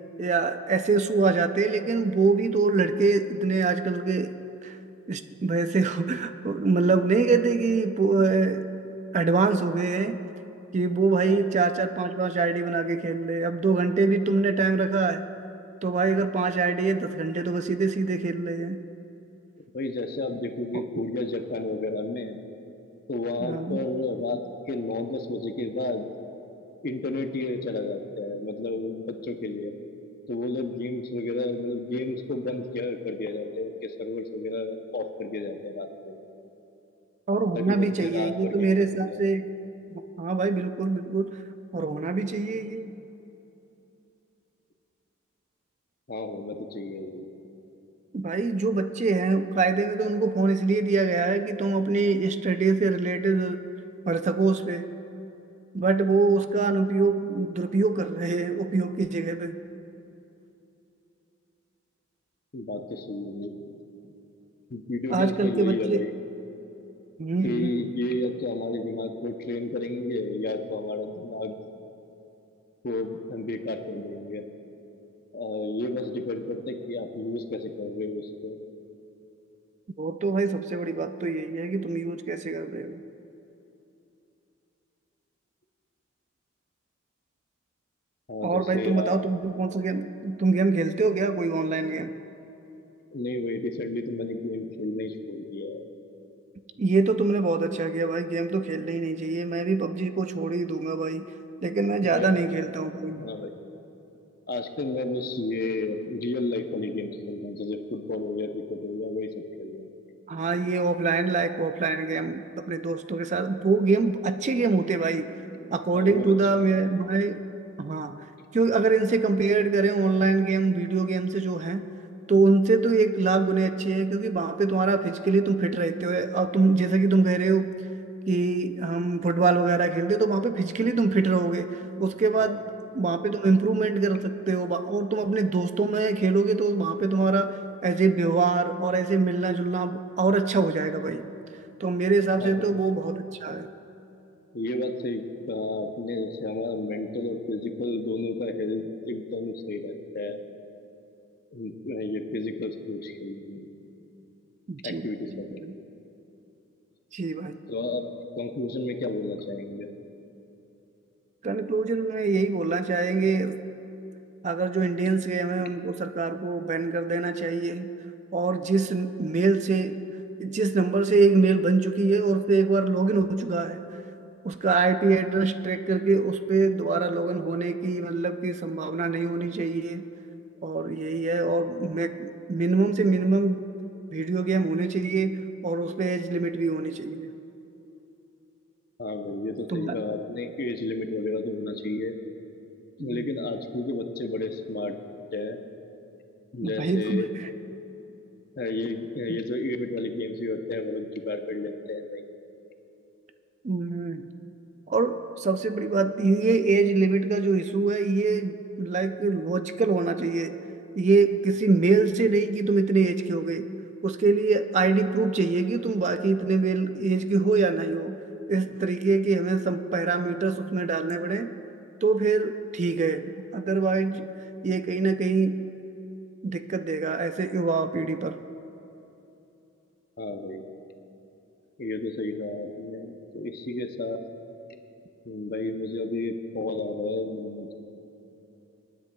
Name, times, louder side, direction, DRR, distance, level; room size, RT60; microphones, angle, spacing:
voice 1, 0.2-4.3 4.6-4.8 5.1-8.6 9.1-10.2 10.7-15.3 15.8-18.8 23.4-23.9 37.3-39.5 40.2-41.4 41.7-42.9 48.1-53.6 54.1-54.9 55.7-59.5 65.1-66.0 67.2-67.9 80.0-83.0 88.4-92.1 96.8-101.3 101.6-103.2 110.3-115.3 115.7-117.4 117.8-118.2 118.5-121.9 122.3-127.7 128.3-132.6 132.9-141.3 141.8-143.7 154.7-155.1 155.3-155.7 157.1-157.6 161.4-163.6 164.4-167.9 168.3-170.0 170.4-173.8 174.4-180.1 180.6-183.7 184.1-187.3 189.7-189.9 193.0-193.3 196.6-197.3 199.3-199.4 203.6-204.2 204.9-210.5 211.0-213.7 214.0-218.1 218.5-221.5 222.0-224.2 224.6-225.6 226.4-228.3, right 4 dB, 35° right, 10 dB, 0.3 m, -24 dB
voice 2, 19.7-22.4 23.1-24.4 24.7-26.1 26.8-29.7 30.3-36.1 37.5-39.2 46.1-47.3 62.5-63.7 64.7-66.1 67.4-71.5 72.8-74.4 75.3-78.6 88.3-89.1 93.1-95.9 102.0-102.3 103.2-103.5 104.5-109.3 109.6-109.9 115.9-116.9 132.4-132.5 142.4-142.7 144.5-150.4 151.5-153.7 154.8-155.7 157.7-158.1 158.4-159.9 189.0-192.1 193.0-195.0 195.3-195.6 196.5-197.3 198.6-202.2 230.2-230.7 231.8-234.2 235.3-237.8, left 2 dB, 45° left, 7 dB, 0.6 m, -31 dB
27.0 x 9.9 x 2.3 m, 2.9 s
head